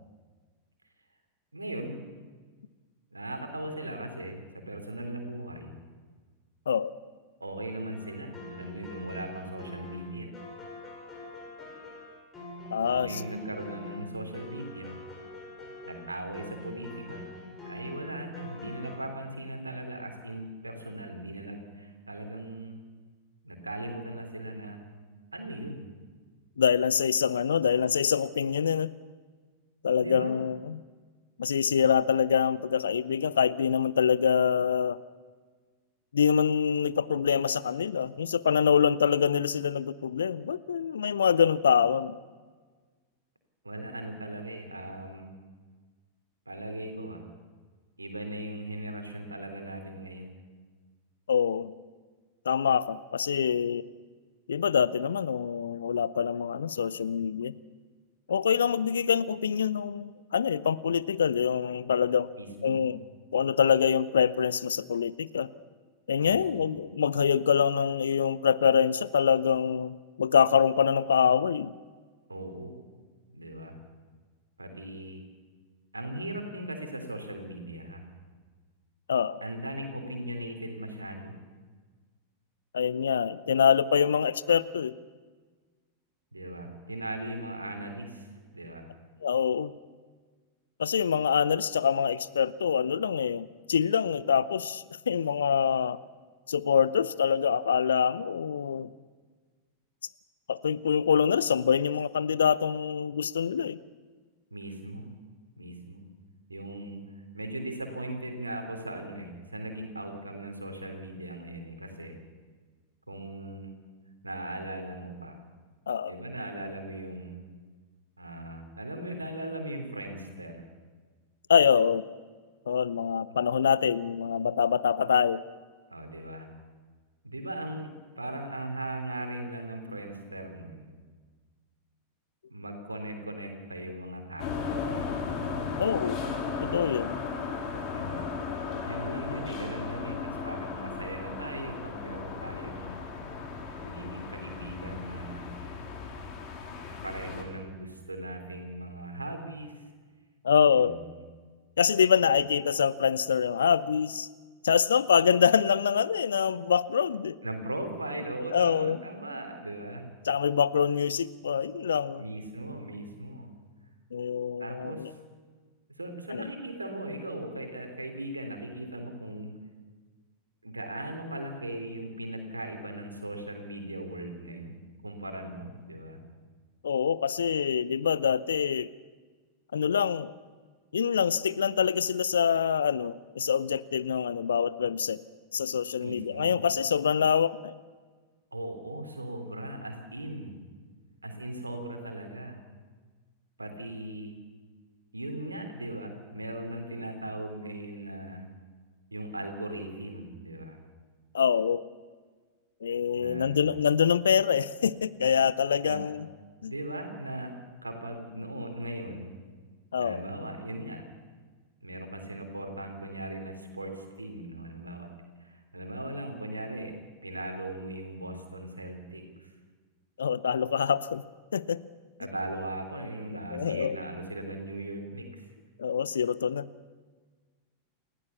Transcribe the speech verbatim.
Ngayon, nakakatawa sila kasi sa personal na buhay, Oh. okey naman sila, alam mo yun, wala ngang social media. Ah, Ngayon s nagkaroon na ng social media, ang away sa politika ay wala na, hindi na mapapansinan talaga as in personal, hindi na talagang nagkalimutan na sila na ano yun. Dahil lang sa isang ano, dahil lang sa isang opinyon, eh, 'no? Talagang Yun. masisira talaga ang pagkakaibigan kahit 'di naman talaga 'di naman nagkaproblema sa kanila, yung sa pananaw lang talaga nila sila nagkaproblema, ba't may mga gano'ng tao, 'no? Wala na ano talaga, eh, um, palagay ko, ah, iba na yung henerasyon talaga natin ngayon. Oo, tama ka. Kasi 'di ba dati naman nung wala pa namang ano, social media, okey lang magbigay ka ng opinyon nung ano, eh, pampulitikal, yung talagang kung Mismo. kung ano talaga yung preference mo sa pulitika. Eh, ngayon mag maghayag ka lang ng iyong preperensiya talagang magkakaroon ka na ng kaaway. Oo, 'di ba? Pati ang hirap din kasi sa social media ang Oh. daming opinionated masyado. Ayun nga, eh, tinalo pa yung mga eksperto, eh. 'Di ba? Tinalo yung mga analyst, 'di ba? Ah, oo. Kasi yung mga analyst tsaka mga eksperto ano lang, eh, chill lang, eh, tapos yung mga supporters talaga akala mo Ako'y ku kulang na lang sambahin yung mga kandidatong gusto nila, eh. Mismo, mismo. Yung medyo disappointed nga ako sa ano, eh, sa naging outcome ng social media ngayon kasi kung naaalala mo pa, 'di ba Oo. naalala mo yung, ah, alam mo yun, naalala mo yung Friendster? Ay, oo. Oo, mga panahon natin, mga bata-bata pa tayo. Oh, 'di ba? 'Di ba ang parang ang hangarin lang ng Friendster nun mag-kolek-kolekta yung mga tao. Oo, totoo 'yan. Oh, sabi ko, "Uy, parang masaya pala, eh, mag-kolekta ng magiging kaibigan ng mga pareho ng gusto nating mga hobbies." Oo. Yung Kasi 'di ba nakikita sa Friendster yung hobbies, ta's no'n pagandahan lang ng ano, eh, ng background, eh. ng profile, oo, Oo. tama, 'di ba? Tsaka may background music pa, yun lang. Mismo, mismo. Tapos Yung sa sa ano? nakikita mo, ikaw kay kaibigan, nakikita mo kung gaano kalaki yung pinagkaiba ng social media world ngayon kumpara noon, 'di ba? Oo, kasi 'di ba dati ano lang, yun lang, stick lang talaga sila sa ano, sa objective ng ano, bawat website sa social media. Ngayon Mismo. kasi sobrang lawak na, eh. Oo, sobra as in. As in sobra talaga. Pati yun nga, 'di ba, meron ngang tinatawag ngayon na yung algorithm, 'di ba? Oo. Eh, Na nandun nandun ang pera, eh, kaya talagang na 'di ba, na kapag noon ngayon, Oo. halimbawa, yun nga, meron ka sinuportahang kunyari na sports team 'no, halimbawa. Halimbawa lang, kunyari pinalo mo yung Boston Celtics. Oo, talo kahapon. Natalo kahapon, eh, ah, sige Oo. nanalo sila ng New York Knicks. Oo, zero two na.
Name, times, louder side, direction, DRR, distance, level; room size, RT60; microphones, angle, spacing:
voice 1, 1.5-2.0 3.1-5.7 7.4-10.3 12.7-15.0 15.9-17.3 17.7-22.8 23.4-24.8 25.3-25.9 30.0-30.3 43.6-45.3 46.4-47.2 48.0-50.4 62.4-62.8 66.2-66.7 72.3-72.7 73.3-73.8 74.6-75.2 75.9-78.0 79.4-81.4 86.3-88.9 104.5-105.1 105.6-106.0 106.5-107.0 107.3-112.2 113.1-113.7 114.2-115.4 116.0-117.4 118.2-120.6 125.9-126.5 127.2-130.9 132.5-135.2 137.9-138.3 138.8-143.0 143.8-145.5 147.0-149.8 150.7-151.3 152.3-152.4 157.4-160.1 162.2-163.5 164.6-165.1 166.0-169.5 170.6-174.8 175.0-176.2 186.0-186.6 188.5-190.6 191.2-192.6 193.6-194.4 195.1-198.5 199.1-200.8 203.1-203.7 205.8-206.0 206.7-207.5 207.8-209.3 210.0-211.0 211.8-215.1 215.4-217.0 217.2-219.5 222.2-225.4, right 1 dB, 80° right, 5 dB, 3.3 m, -38 dB
sound 1, 7.9-19.0, left 1 dB, 20° left, 7.1 m, -44 dB
voice 2, 12.7-13.2 26.6-28.9 29.8-30.8 31.4-35.0 36.1-42.2 51.3-51.7 52.4-53.8 54.5-57.5 58.3-62.3 62.6-63.0 63.3-65.5 66.1-71.7 79.1-79.4 82.7-84.9 89.2-89.7 90.8-96.0 96.5-98.9 100.5-103.8 115.9-116.1 121.5-122.0 122.7-125.4 135.8-136.2 136.6-137.2 150.4-151.0 151.8-154.3 154.6-157.4 158.5-159.0 160.3-162.2 164.1-165.1 166.3-166.5 176.8-178.9 179.7-180.3 180.9-185.2 185.5-187.7 201.3-201.8 202.8-206.3 206.6-206.7 209.9-210.2 220.2-221.2 221.5-221.8 223.3-224.0 225.8-226.7, left 7 dB, 70° left, 17 dB, 0.7 m, -25 dB
sound 2, 134.4-147.4, left 5 dB, 40° left, 3.9 m, -36 dB
29.0 x 15.0 x 7.0 m, 1.4 s
figure-of-eight pair, 90°, 0 cm